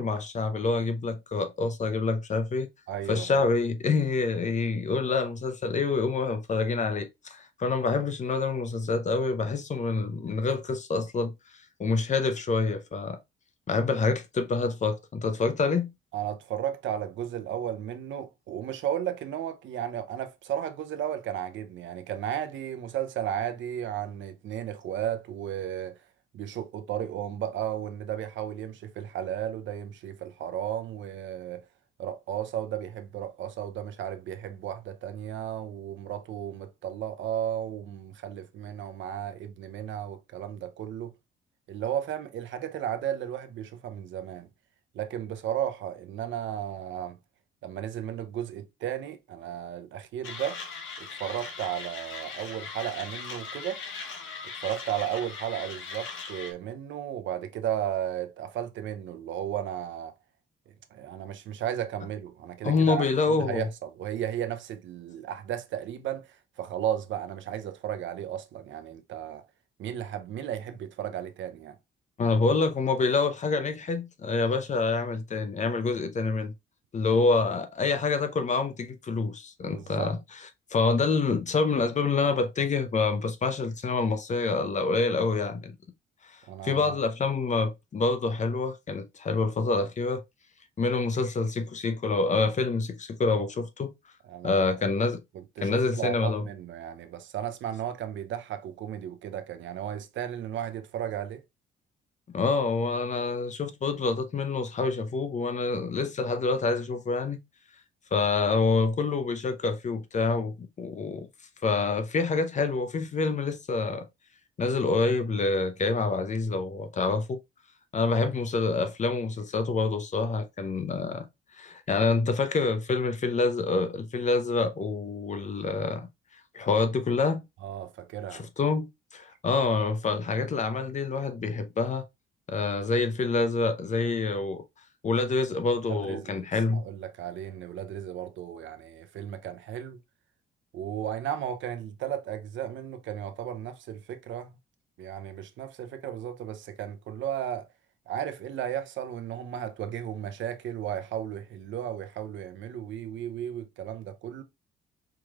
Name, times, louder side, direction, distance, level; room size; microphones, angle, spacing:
voice 1, 0.0-2.7 3.1-11.3 11.8-13.2 13.7-15.9 62.6-63.7 72.2-76.5 76.9-80.2 80.7-85.8 86.6-90.2 90.8-93.9 94.4-95.2 95.6-96.4 102.3-107.4 108.1-111.3 111.6-114.1 114.6-117.4 117.9-121.3 121.6-126.1 126.5-127.4 128.6-132.0 132.5-134.6 135.0-136.8, left 4 dB, 35° left, 0.7 m, -27 dB
voice 2, 2.9-3.4 16.1-26.0 26.3-31.6 32.0-41.1 41.7-44.5 44.9-47.2 47.6-50.6 51.0-53.8 54.6-60.1 60.7-63.1 63.4-69.4 69.8-71.7 79.7-80.1 86.5-86.9 94.3-94.8 95.3-101.4 127.6-128.4 135.9-136.5 136.7-140.0 140.7-144.5 145.0-147.7 148.1-154.4, right 10 dB, 75° right, 0.7 m, -34 dB
Mechanisms, 50.2-56.5, left 5 dB, 80° left, 1.1 m, -39 dB
4.8 x 3.0 x 2.4 m
cardioid pair, 90°, 20 cm